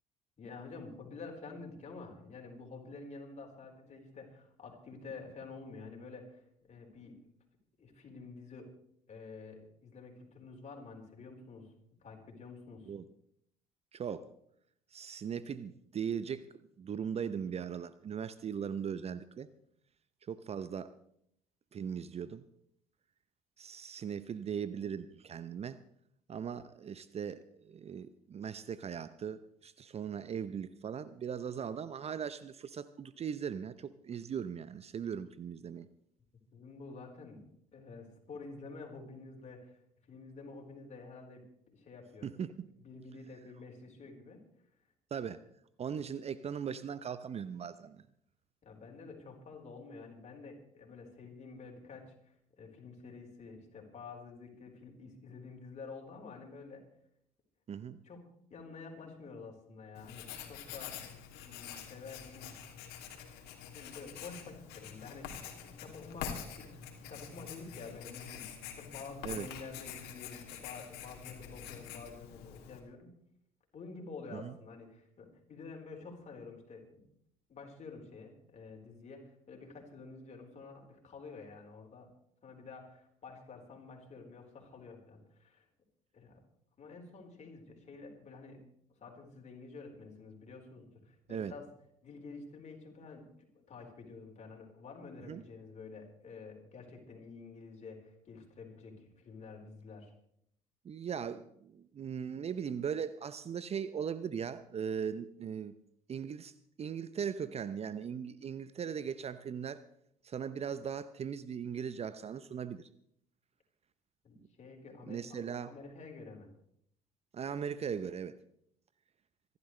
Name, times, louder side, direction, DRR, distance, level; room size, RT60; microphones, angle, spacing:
voice 1, 0.4-6.4 6.7-7.2 7.8-8.7 9.1-11.7 12.0-12.9 36.5-37.4 37.7-39.8 40.1-42.3 42.8-44.4 48.6-56.8 58.0-58.2 58.5-61.0 61.4-62.5 63.7-66.8 67.1-73.1 73.7-77.0 77.5-82.1 82.4-85.6 86.1-86.4 86.8-88.6 89.0-91.7 92.0-93.3 93.5-100.1 114.2-116.5, left 4 dB, 40° left, 1 dB, 4.5 m, -49 dB
voice 2, 13.9-14.3 14.9-16.5 16.8-19.5 20.3-20.9 21.7-22.4 23.6-25.8 26.3-35.9 42.2-42.7 45.1-45.4 45.8-48.0 57.7-58.0 69.2-69.5 74.3-74.6 91.3-91.5 95.2-95.4 100.8-105.7 106.1-106.5 106.8-109.8 110.2-112.9 115.1-115.7 117.3-118.4, right 7 dB, 35° right, 15 dB, 0.8 m, -39 dB
Writing, 60.0-72.8, left 8 dB, 60° left, 2.8 m, -46 dB
26.0 x 12.5 x 3.3 m, 0.70 s
figure-of-eight pair, 55°, 18 cm